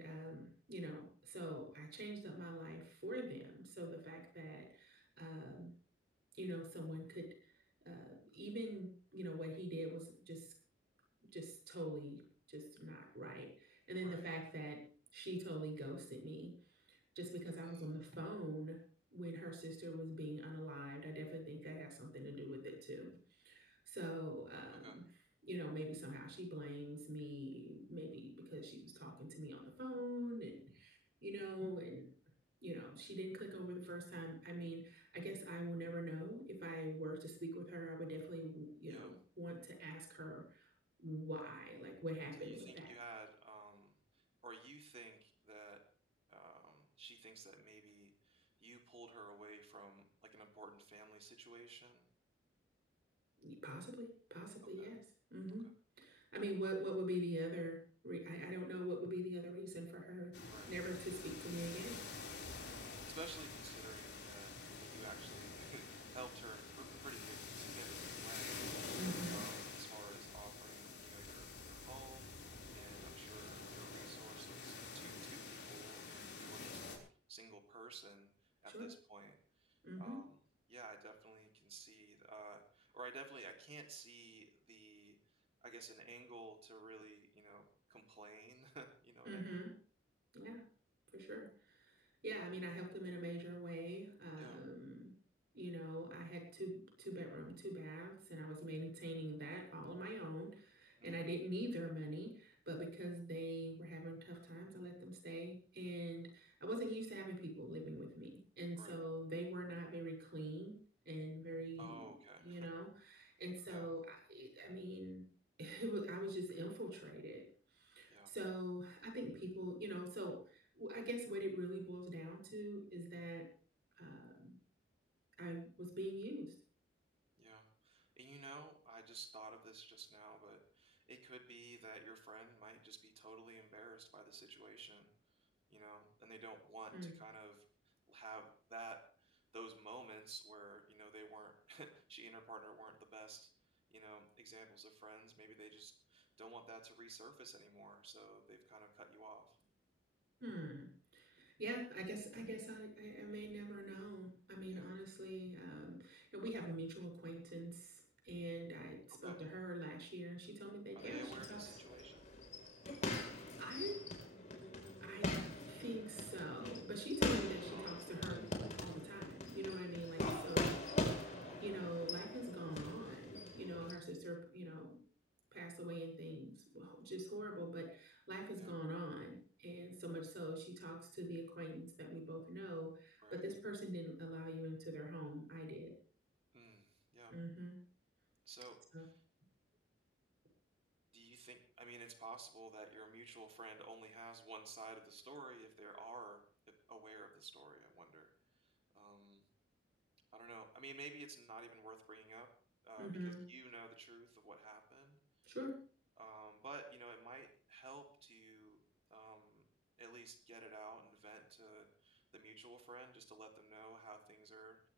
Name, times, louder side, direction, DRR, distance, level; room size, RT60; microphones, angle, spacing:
voice 1, 0.0-5.7 6.4-7.3 7.8-10.5 11.3-12.2 12.5-14.8 15.1-18.8 19.1-23.1 23.4-25.0 25.4-32.1 32.6-40.7 41.0-42.9 53.4-55.0 55.3-55.7 56.0-62.0 68.9-69.4 78.7-78.9 79.8-80.2 89.3-89.7 90.3-90.7 91.1-95.1 95.5-110.8 111.0-112.1 112.4-115.2 115.6-117.5 117.7-123.5 124.0-124.6 125.4-126.5 136.9-137.2 150.4-161.8 163.6-164.1 165.0-165.3 165.6-168.4 168.8-170.7 171.1-171.3 171.6-175.0 175.5-185.9 187.3-187.7 188.9-189.0 203.0-203.4 205.4-205.8, right 1 dB, 60° right, 2 dB, 7.6 m, -46 dB
voice 2, 14.0-14.3 17.6-17.9 24.7-25.0 38.9-39.2 42.4-45.8 46.3-52.1 54.6-54.9 60.5-60.8 62.7-69.0 69.3-77.0 77.3-78.3 78.6-80.4 80.7-85.2 85.6-89.6 94.4-94.6 101.0-101.3 108.8-109.1 111.8-112.7 113.7-113.9 118.1-118.3 127.4-135.1 135.7-137.7 138.1-143.5 143.9-149.6 154.7-154.9 159.2-159.4 160.9-162.3 167.7-168.3 171.1-171.8 173.8-174.1 178.6-178.7 183.2-183.5 186.5-187.4 188.5-189.2 191.1-196.4 196.9-198.3 198.6-199.4 200.3-202.5 202.8-205.2 206.2-208.8 209.1-209.6 210.0-214.9, right 3 dB, 35° right, 4 dB, 3.4 m, -55 dB
sound 1, 60.3-77.0, left 4 dB, 65° left, 5.5 m, -49 dB
sound 2, 161.0-173.9, left 1 dB, 40° left, 4.7 m, -43 dB
22.0 x 16.0 x 3.5 m, 0.41 s
head